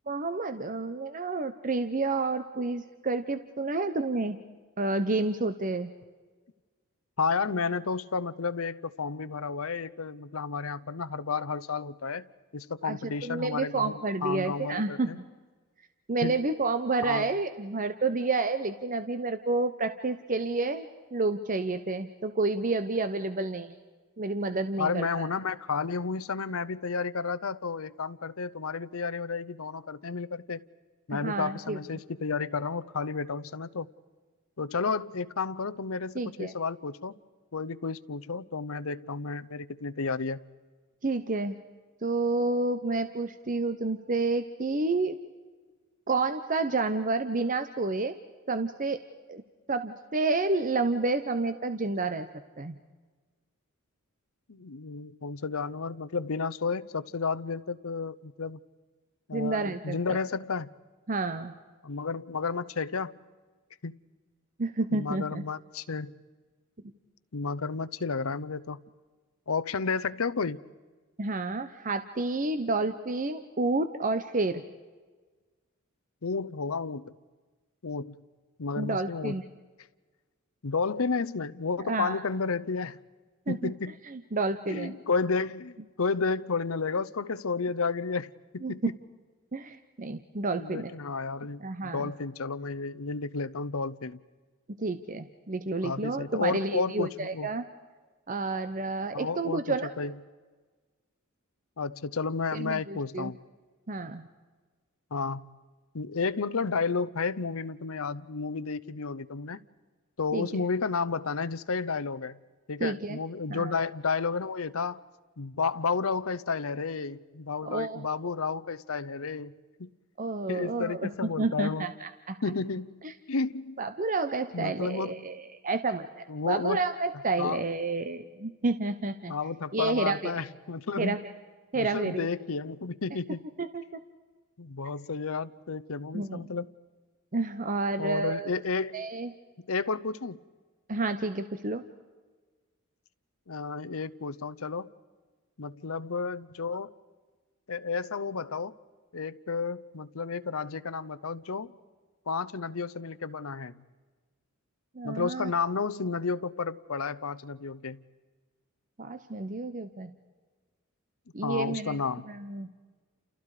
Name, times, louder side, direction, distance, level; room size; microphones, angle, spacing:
voice 1, 0.1-4.4 4.8-5.9 12.8-15.2 16.1-23.8 24.2-25.1 31.1-31.8 36.1-36.5 41.0-41.6 42.0-45.2 46.1-48.1 48.5-49.0 49.3-49.4 49.7-52.3 52.6-52.8 59.3-60.2 61.1-61.5 64.6-65.4 71.2-74.6 78.8-79.4 81.9-82.2 83.5-83.7 84.1-84.9 88.6-88.9 89.5-90.9 91.6-92.1 94.8-97.6 98.3-99.9 102.5-103.3 103.9-104.3 110.3-110.5 112.8-113.2 113.5-113.7 117.6-118.1 120.2-122.4 123.0-123.1 123.8-126.1 126.5-129.3 129.7-130.3 131.0-131.2 131.7-132.3 133.6-133.8 136.1-136.5 137.3-138.5 138.9-139.3 140.9-141.8 154.9-155.5 159.0-160.1 161.3-162.0 162.3-162.7, right 3 dB, 40° right, 0.9 m, -30 dB
voice 2, 7.2-12.3 12.5-15.2 16.2-16.4 17.0-17.3 24.8-30.6 31.1-33.9 34.6-37.2 37.5-40.4 54.5-58.6 59.3-60.8 61.8-63.3 63.8-64.0 64.9-66.1 67.3-68.8 69.5-70.6 76.2-77.1 77.8-78.1 78.6-79.4 80.6-83.0 83.5-84.0 84.7-88.8 90.5-94.2 95.8-97.5 99.1-100.1 101.8-103.4 105.1-105.5 105.9-109.6 110.2-112.4 112.7-115.0 115.4-119.5 119.8-119.9 120.5-121.9 122.4-123.8 124.5-125.3 126.3-126.8 127.4-127.6 129.3-131.3 131.7-133.5 134.6-136.6 138.0-139.1 139.7-140.4 143.5-144.9 145.6-146.9 147.7-148.7 149.1-151.8 152.3-153.8 155.0-158.0 161.4-162.3, left 4 dB, 80° left, 0.8 m, -32 dB
30.0 x 28.5 x 4.9 m
head